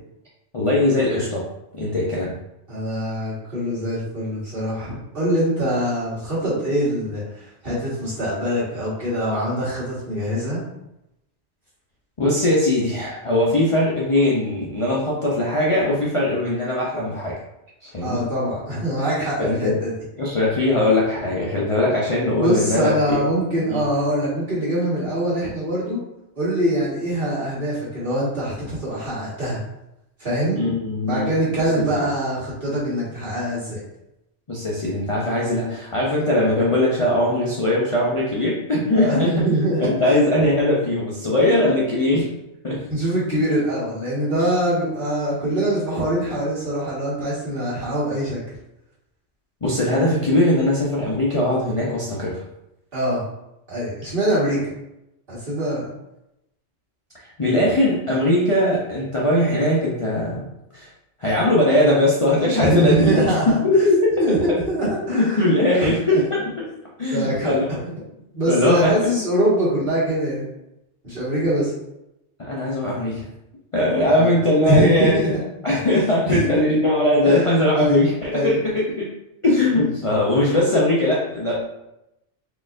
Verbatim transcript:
والله زي القشطة. انت إيه الكلام؟ انا كله زي الفل بصراحة. قول لي انت، مخطط ايه لحتة مستقبلك او كده، او عندك خطط مجهزة؟ بص يا سيدي، هو في فرق بين ان انا مخطط لحاجة وفي فرق بين ان انا بحلم بحاجة. اه فاهمني؟ طبعا. معاك حق في ففي الحتة دي. ففي هقول لك حاجة، خلي بالك عشان نقول ان بص انا انا في. ممكن مم. اه هقول لك، ممكن نجيبها من الاول احنا برضو. قول لي يعني ايه اهدافك اللي هو انت حطيتها تبقى حققتها، فاهم؟ بعد كده مم. بص نتكلم يا سيدي بقى خطتك انك تحققها ازاي. بص يا سيدي انت عارف عايز لا. عارف انت لما كان بيقول لك شقة عمري الصغير وشقة عمري الكبير. انت عايز انهي هدف فيهم، الصغير ولا الكبير؟ نشوف الكبير الاول، لان ده بيبقى كلنا بنبقى حوالين حوالين الصراحة، لو انت عايز تحققه باي شكل. بص الهدف الكبير ان انا اسافر امريكا واقعد هناك واستقر. اه ايوه، اشمعنى امريكا؟ حسيتها. من الاخر امريكا، انت رايح هناك انت هيعاملوا بني ادم يا اسطى، هتعيش حياه بني ادمين. من الاخر. معاك حق. فاللي بس فاللي هو فاهم. حاسس اوروبا كلها كده يعني، مش امريكا بس. انا عايز اروح امريكا. يا عم انت اللي هو ايه. عارف انت اللي يشبه ولا ده، انا عايز اروح ايوه امريكا. ايوه. ف- ومش بس امريكا، لا ده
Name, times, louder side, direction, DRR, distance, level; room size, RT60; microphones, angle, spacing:
voice 1, 0.5-1.4 1.7-2.3 12.2-17.4 17.8-18.3 19.4-19.8 20.2-23.2 23.7-23.8 30.6-31.3 31.6-32.0 34.5-42.2 42.6-42.8 44.4-44.5 49.6-52.4 57.4-60.5 60.7-60.9 61.2-64.1 64.5-64.6 65.1-66.7 67.0-68.0 68.5-69.0 72.4-73.3 73.7-79.1 79.4-81.6, left 1 dB, 40° left, -6 dB, 0.5 m, -20 dB
voice 2, 2.7-10.6 18.0-19.9 22.4-26.0 26.4-29.6 30.2-30.6 31.0-33.8 38.9-39.9 42.9-48.4 52.9-53.2 53.7-54.6 55.3-55.9 62.6-63.6 64.2-66.2 67.1-67.8 68.4-70.5 71.0-71.7 74.1-74.3 74.6-75.3 75.7-76.6 77.2-77.5 77.7-78.6, right 1 dB, 50° right, -9 dB, 1.8 m, -23 dB
4.1 x 2.9 x 2.5 m, 0.87 s
omnidirectional pair, 1.2 m